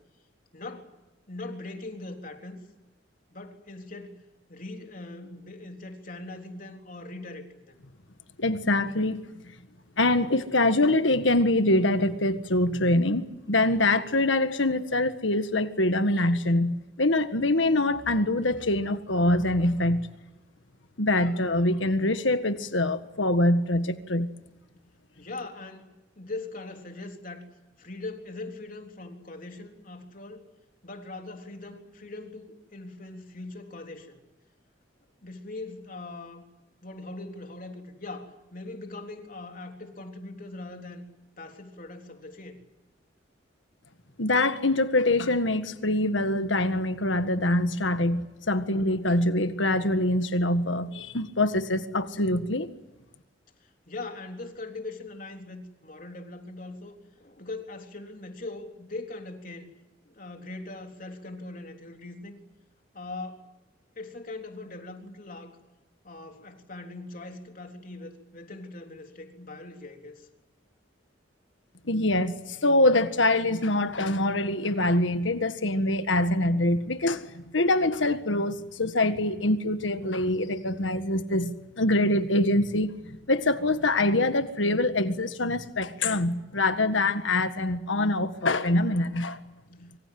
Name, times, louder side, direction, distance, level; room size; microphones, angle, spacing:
voice 1, 0.5-0.9 1.3-2.6 3.3-4.2 4.5-7.8 25.2-27.5 27.8-30.4 30.8-34.2 35.2-36.4 36.8-41.1 41.4-42.6 53.6-59.7 60.1-62.4 62.9-63.4 64.0-65.6 66.0-70.3, left 2 dB, 45° left, 3.8 m, -41 dB
voice 2, 8.4-9.2 10.0-20.1 21.0-24.3 44.2-52.7 71.8-77.3 77.5-89.4, left 1 dB, 80° left, 1.7 m, -24 dB
26.0 x 24.5 x 7.8 m
head